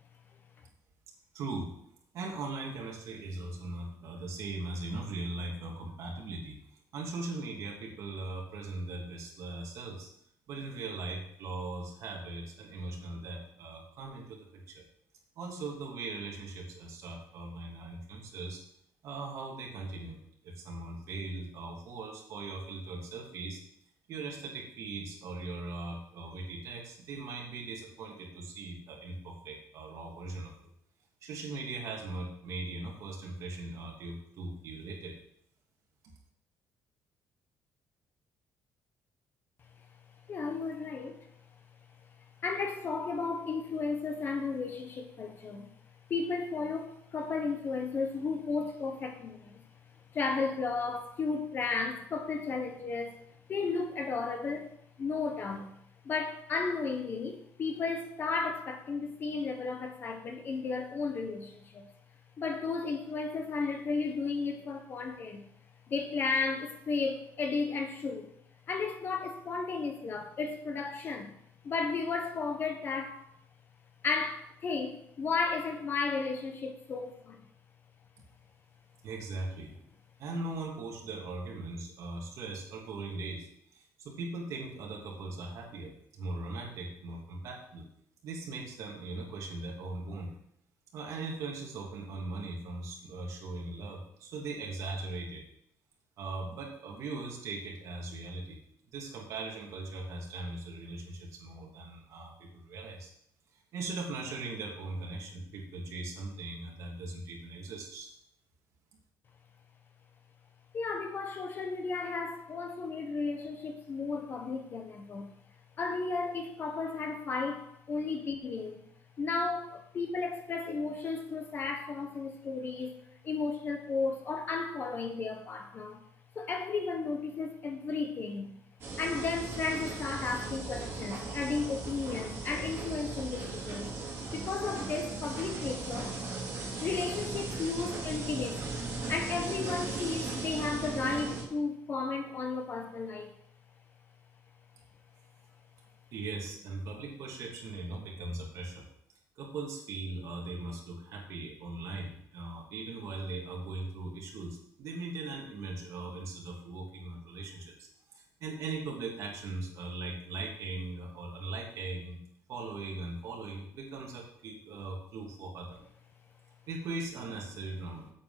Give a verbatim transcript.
True. And online chemistry is also not uh, the same as you know real life uh, compatibility. On social media, people uh, present their best uh, selves, but in real life, flaws, habits, and emotional depth uh, come into the picture. Also, the way relationships uh, start online uh, influences uh, how they continue. If someone fails or falls for your filtered selfies, your aesthetic feeds, or your uh, uh, witty texts, they might be disappointed to see the imperfect or raw version of you. Social media has mo- made you know first impression uh, too too curated. Yeah, you are right. And let's talk about influencers and relationship culture. People follow couple influencers who post perfect moments. Travel vlogs, cute pranks, couple challenges. They look adorable, no doubt. But unknowingly, people start expecting the same level of excitement in their own relationships. But those influencers are literally doing it for content. They plan, script, edit, and shoot. And it's not spontaneous love, it's production. But viewers forget that and think, why isn't my relationship so fun? Exactly. And no one posts their arguments, uh, stress, or boring days. So people think other couples are happier, more romantic, more compatible. This makes them, you know, question their own bond. Uh, and influencers often earn money from uh, showing love, so they exaggerate it. Uh, but uh, viewers take it as reality. This comparison culture has damaged the relationships more than uh, people realize. Instead of nurturing their own connection, people chase something that doesn't even exist. Yeah, because social media has also made relationships more public than ever. Earlier, if couples had fight, only they knew. Now, people express emotions through sad songs and stories, emotional quotes, or unfollowing their partner. So everyone notices everything. And then friends start asking questions, adding opinions, and influencing decisions. Because of this public nature, relationships lose intimacy, and everyone feels they have the right to comment on your personal life. Yes, and public perception, you know, becomes a pressure. Couples feel uh, they must look happy online, uh, even while they are going through issues. They maintain an image uh, instead of working on relationships. And any public actions uh, like liking or unliking, following and following becomes a key, uh, clue for others. It creates unnecessary drama.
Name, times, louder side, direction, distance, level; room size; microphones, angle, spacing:
voice 1, 1.3-1.7 2.1-6.6 6.9-10.1 10.5-14.8 15.4-18.6 19.0-23.6 24.1-30.5 31.2-35.2 79.0-79.8 80.2-87.9 88.2-90.3 90.9-95.4 96.2-98.6 98.9-103.1 103.5-108.1 146.1-148.9 149.4-162.2 162.5-165.8 166.7-168.1, right 3 dB, 65° right, 2.8 m, -40 dB
voice 2, 40.3-41.1 42.4-45.7 46.1-49.6 50.1-53.2 53.5-55.7 56.0-61.8 62.4-65.4 65.9-68.3 68.7-71.3 71.6-73.3 74.0-77.4 110.7-115.3 115.8-118.8 119.2-123.0 123.2-126.0 126.3-128.5 129.0-133.9 134.3-136.2 136.8-143.3, left 4 dB, 35° left, 1.3 m, -34 dB
sound 1, 128.8-141.4, right 3 dB, 40° right, 3.6 m, -38 dB
8.4 x 7.6 x 5.9 m
cardioid pair, 160°, 6 cm